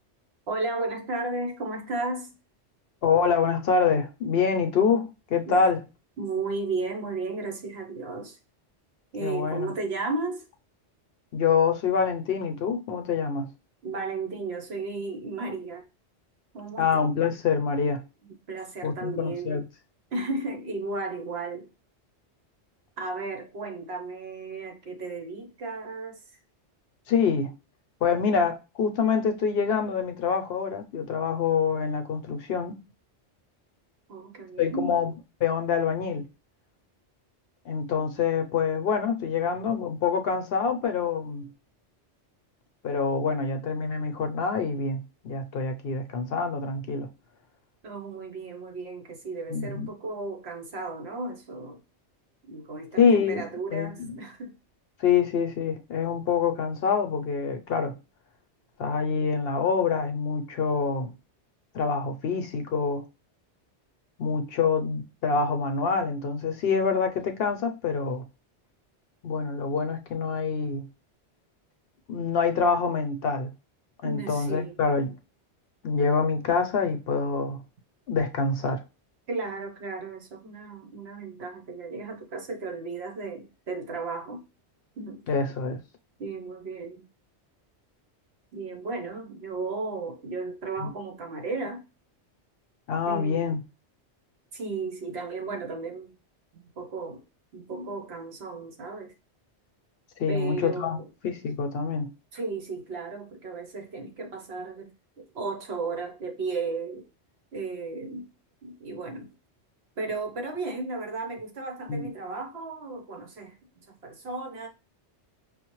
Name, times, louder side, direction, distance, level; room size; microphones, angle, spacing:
voice 1, 0.5-2.3 5.5-5.6 6.2-8.4 9.1-10.4 13.8-15.8 16.5-17.0 18.5-19.5 20.1-21.7 23.0-26.2 34.1-35.0 47.8-51.8 52.5-54.5 74.0-74.7 79.3-84.4 85.0-85.2 86.2-87.0 88.5-91.8 93.1-93.5 94.5-96.2 96.5-97.2 97.5-99.1 100.3-101.1 102.3-104.9 105.2-107.1 107.5-108.3 108.6-109.3 110.0-113.6 114.0-114.7, right 3 dB, 65° right, 1.1 m, -34 dB
voice 2, 3.0-5.8 9.2-9.7 11.3-13.5 16.8-18.0 18.8-19.6 27.1-27.5 28.0-32.8 34.6-35.1 35.4-36.3 37.7-41.5 42.8-47.1 49.5-49.9 53.0-54.2 55.0-57.9 58.8-61.1 61.7-63.0 64.2-68.2 69.2-70.9 72.1-73.5 74.0-75.1 75.8-77.6 78.1-78.8 85.3-85.8 90.8-90.9 92.9-93.6 100.2-101.0 101.2-102.1 111.9-112.1, left 5 dB, 65° left, 0.8 m, -26 dB
5.8 x 2.0 x 2.9 m
omnidirectional pair, 1.2 m